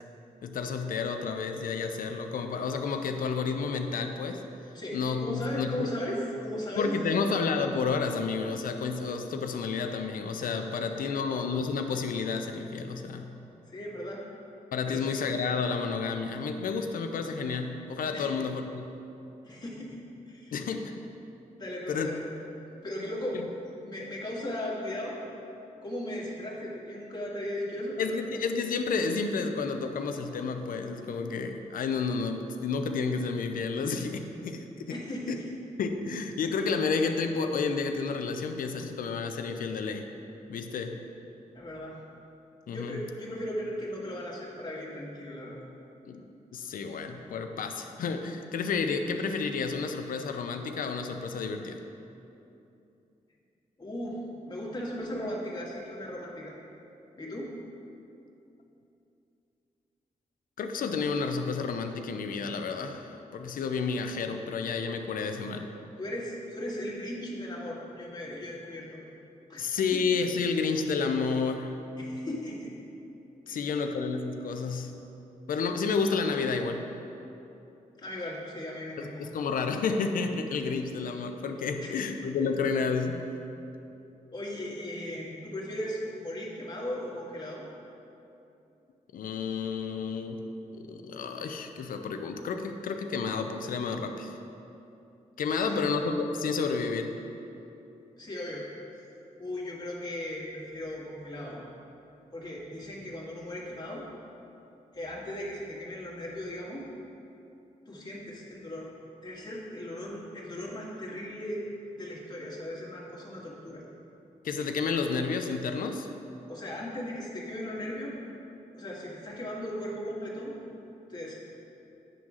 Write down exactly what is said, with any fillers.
estar soltero otra vez ya y hacerlo, como para- o sea, como que tu algoritmo mental, pues, Sí, como no, sabes, como no, sabes, como porque sabes, te hemos hablado por horas, amigo, o sea, con tu tu personalidad también, o sea, para ti no, no es una posibilidad ser infiel, o sea, sí, en verdad. para ti es muy Este, sagrado la monogamia. Me, me gusta, me parece genial. Ojalá todo el mundo fuera así. dale, pues, Pero, dale. Pero qué loco, me, me causa cuidado cómo me descifraste, porque yo nunca te había dicho eso. Es que, es que siempre, siempre cuando tocamos el tema, pues es como que, ay, no, no, no, nunca tienen que ser mi fiel, así. Yo creo que la mayoría de gente hoy en día que tiene una relación piensa, esto me van a ser infiel de ley, ¿viste? Es verdad. Yo, Ujú. cre- yo prefiero creer que no me lo van a hacer para vivir tranquilo, la verdad. Sí, bueno, por paso. ¿Qué preferiría- qué preferirías, una sorpresa romántica o una sorpresa divertida? Uh, me gusta la sorpresa romántica, así que una romántica. ¿Y tú? Creo que solo he tenido una sorpresa romántica en mi vida, la verdad, porque he sido bien migajero, pero ya, ya me curé de ese mal. Tú eres, tú eres el Grinch del amor, yo, me, yo he descubierto. Sí, soy el Grinch del amor. Sí, yo no creo en esas cosas. Pero no, sí me gusta la Navidad igual. A mí igual, sí, a mí me Es, es encanta. como raro. El Grinch del amor. ¿Por qué? Porque no creo en nada de eso. Oye, eh, ¿tú prefieres morir quemado o congelado? Mm, ay, qué fea pregunta. Creo que, creo que quemado, porque sería más rápido. Quemado, pero Sí, no sobre- sin sobrevivir. sí, obvio. Uy, yo creo que prefiero congelado. Porque dicen que cuando uno muere quemado, eh, antes de que se te quemen los nervios, digamos, tú sientes el dolor. Debe ser el dolor, el dolor más terrible de la historia. O sea, debe ser una cosa, una tortura. Que se te quemen los nervios internos. O sea, antes de que se te quemen los nervios, o sea, si te estás quemando el cuerpo completo, te,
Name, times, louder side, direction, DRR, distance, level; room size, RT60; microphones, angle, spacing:
voice 1, 0.4-4.4 4.9-5.9 6.8-13.4 14.7-18.9 20.5-21.0 21.9-22.1 28.0-34.9 35.8-40.1 40.5-41.0 42.7-43.0 46.1-46.2 46.5-51.8 60.6-65.7 69.6-71.8 73.5-74.9 75.5-76.9 79.0-83.4 89.1-90.4 90.7-94.4 95.4-97.2 114.4-116.1, left 5 dB, 85° left, 6 dB, 0.6 m, -31 dB
voice 2, 4.7-7.1 10.7-11.4 13.7-14.2 14.9-15.2 18.1-18.3 19.4-20.0 20.3-20.5 21.6-22.2 22.8-25.2 25.8-28.4 34.9-35.5 41.5-42.0 42.7-45.6 53.8-56.6 57.2-57.5 66.0-69.0 69.5-70.0 72.0-72.7 73.5-73.6 78.0-79.2 81.8-81.9 84.3-87.7 95.5-95.8 98.2-98.7 99.4-101.6 102.3-104.0 104.9-106.9 107.9-108.9 109.2-111.7 112.0-113.8 116.5-118.2 118.8-120.5 121.1-121.3, left 1 dB, 30° left, -5 dB, 1.7 m, -37 dB
9.0 x 3.7 x 6.1 m, 2.8 s
cardioid pair, 75°, 14 cm